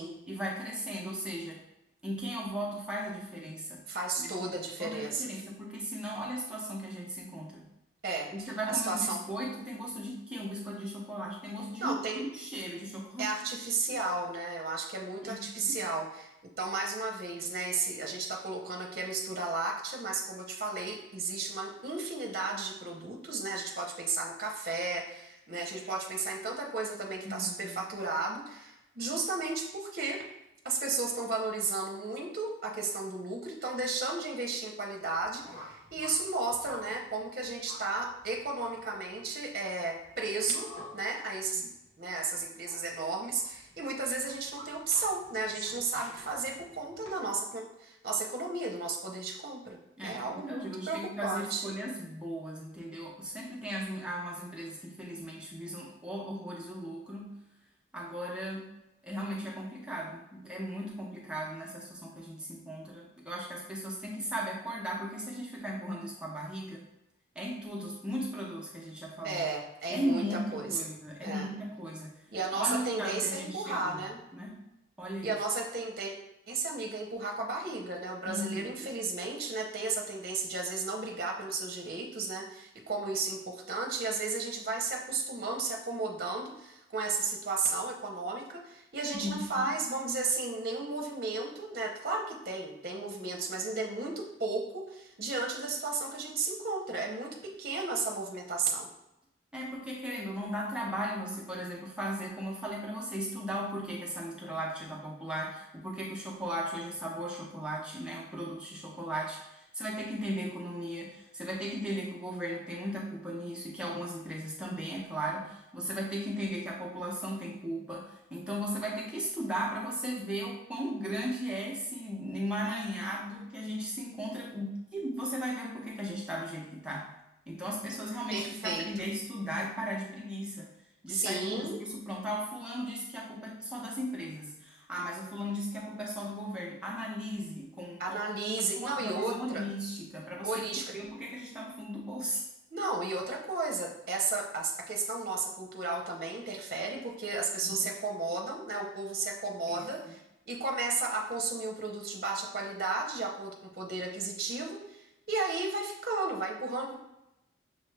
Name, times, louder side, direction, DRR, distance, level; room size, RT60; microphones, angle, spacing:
voice 1, 0.0-1.6 2.0-3.8 4.2-4.4 4.8-7.7 8.3-13.4 15.2-15.8 27.2-27.8 50.0-57.4 57.9-58.7 59.0-66.9 67.4-69.5 69.9-72.1 72.5-74.1 74.3-74.6 75.0-75.3 78.2-78.9 89.1-89.7 99.5-127.1 127.5-130.7 131.0-138.2 138.8-140.7 140.9-142.4 147.6-147.7 149.7-149.8, equal, 5° right, -3 dB, 0.7 m, -37 dB
voice 2, 3.9-5.3 8.0-9.2 11.8-12.2 13.2-30.2 30.6-40.7 40.9-41.7 42.0-51.7 69.2-70.2 70.5-70.7 71.2-71.5 72.3-74.2 75.2-76.1 76.5-94.1 94.4-97.3 97.6-98.9 128.3-129.1 131.1-131.8 138.0-139.6 140.4-140.9 142.7-156.9, right 3 dB, 55° right, 1 dB, 0.8 m, -34 dB
sound 1, 35.0-47.1, left 1 dB, 35° left, 1.1 m, -50 dB
6.4 x 2.4 x 3.2 m, 0.89 s
head